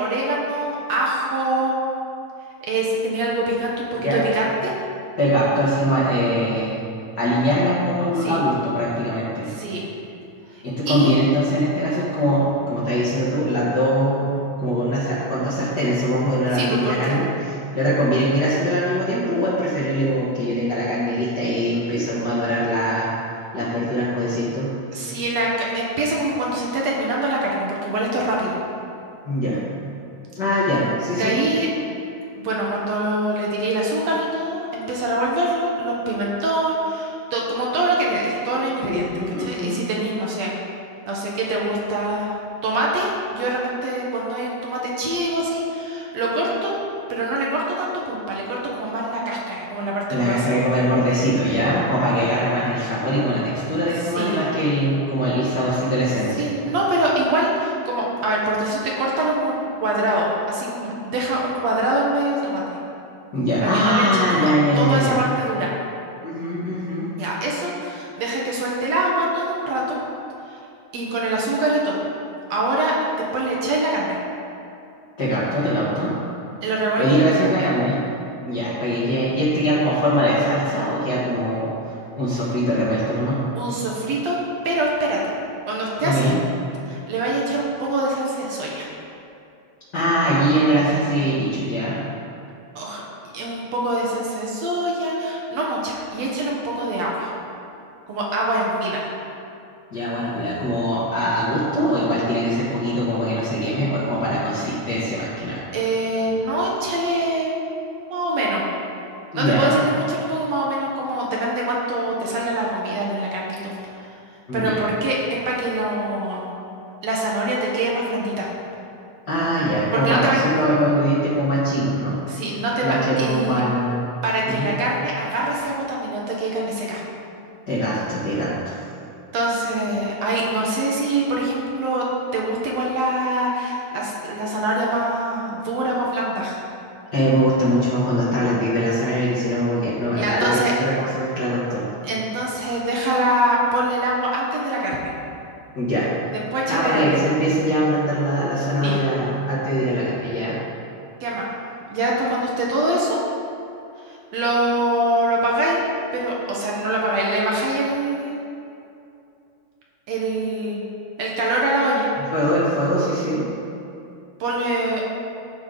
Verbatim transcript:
orégano, ajo, eh, si tenía algo picante, un poquito Ya, picante. perfecto, así ma eh, alinearlas con a Sí, gusto prácticamente. sí. Y esto conviene Y entonces en este caso es como como estás diciendo tú, las dos como con una sar con dos sartenes, supongo, una la sí, pues, fritura la carne, porque y otra conviene ir haciéndola al mismo tiempo, o es preferible como que yo tenga la carne lista y empiezo como a dorar la las verduras, como decís tú. sí, la ca empieza como cuando se esté terminando la carne, porque igual esto es rápido. Ya. Ah, ya. Sí, De sí. ahí, bueno, cuando le tiré el azúcar y todo, empiezo a revolverlo, los pimentón, to como todo lo que te dije, todos los ingredientes, ¿cachai? Y si tenés, no sé, no sé qué te gusta, tomate, yo de repente cuando hay un tomate chico así, lo corto, pero no le corto tanto pulpa, le corto como más la cáscara, como la parte La gruesa. cáscara como el bordecito, ¿ya? Como para que agarre más el sabor y como la textura del tomate, más Sí, que el como el saborcito de la esencia. sí, no, pero igual, como, a ver, por decirte, córtalo como cuadrado, así, deja un cuadrado en medio del tomate, Ya. para que no le eches Ah, ya, como ya, toda ya, esa ya. parte dura. Ujú, ujú. Ya, eso, deja que suelte el agua todo un rato, y con el azúcar y todo. Ahora, después le echáis la carne, Te capto, te capto. lo Oye, revolví, gracias la carne. Ya, oye, ¿y y este queda como forma de salsa o queda como un sofrito revuelto nomás? un sofrito, pero espérate, cuando esté así, Okey. le vais a echar un poco de salsa de soya. Ah, aquí viene la salsa que he dicho, ya. Oh, y un poco de salsa de soya, no mucha, y échale un poco de agua, como agua hervida. Ya, bueno, ya, como a a gusto o igual tiene que ser poquito como que no se queme, o como para la consistencia más que nada. Eh, no, échale más o menos. No te puedo decir Ya. mucho, pero más o menos como depende cuánto te salga la comida con la carne y todo. Pero ¿por Ya. qué? Es para que no la zanahoria te quede más blandita. Ah, ya, como Porque no para te que va hacerlo los dientes como más chicos, ¿no? sí, no te va Más que como y para para que la ujú. carne agarre esa agua también, no te quede carne seca. Te capto, te capto. Entonces, ay, no sé si, por ejemplo, te gusta igual la la z la zanahoria más dura, más blanda. Eh, me gusta mucho más cuando está blandita la zanahoria y si no como que no me Ya, da la entonces textura como se mezcla con todo. entonces déjala, ponle el agua antes de la carne. Ya. Después Ah, échale el para que se agua. empiece ya a ablandar la la Y zanahoria antes de ir a la carne, ya. ¿qué más? Ya después cuando esté todo eso, lo lo apagáis, pero, o sea, no lo apagáis, le bajáis el el el calor a la olla. El fuego, el fuego, sí, sí. Ponle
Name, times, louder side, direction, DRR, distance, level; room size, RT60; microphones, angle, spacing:
voice 1, 0.0-1.8 2.6-4.7 8.2-8.4 9.5-9.8 10.5-11.1 16.5-17.2 24.9-25.5 25.7-28.5 31.2-31.7 32.4-40.5 41.1-42.4 42.6-46.8 47.1-50.5 54.1-54.4 56.4-62.6 63.6-64.5 64.7-65.7 67.2-70.0 70.5-70.6 70.9-72.0 72.5-74.2 76.6-77.5 83.6-84.4 84.6-85.2 85.7-86.3 86.9-88.9 92.8-93.0 93.3-97.3 98.1-99.1 105.7-108.6 109.3-113.7 114.5-115.2 115.5-116.5 117.0-118.5 119.9-120.4 122.3-123.6 124.2-127.0 129.3-132.0 132.3-136.6 140.2-140.7 142.0-145.1 146.5-147.2 148.8-149.0 151.2-151.5 151.9-153.2 154.0-155.8 156.1-158.4 160.1-160.8 161.2-162.1 164.4-165.0, right 1 dB, 70° right, -3 dB, 2.2 m, -24 dB
voice 2, 5.2-6.8 7.2-9.7 10.6-23.1 23.5-24.7 29.2-29.7 30.3-31.4 38.9-39.9 50.1-56.5 63.3-65.1 66.2-67.2 75.2-76.2 77.0-78.1 78.4-83.4 86.0-86.4 89.9-92.0 99.9-105.6 109.3-109.8 114.5-114.9 119.3-122.2 122.8-124.0 124.5-124.7 127.7-128.8 137.1-141.9 145.7-146.1 146.7-150.6 162.3-163.5, equal, 45° left, -8 dB, 1.6 m, -22 dB
14.0 x 5.1 x 3.9 m, 2.6 s
omnidirectional pair, 3.3 m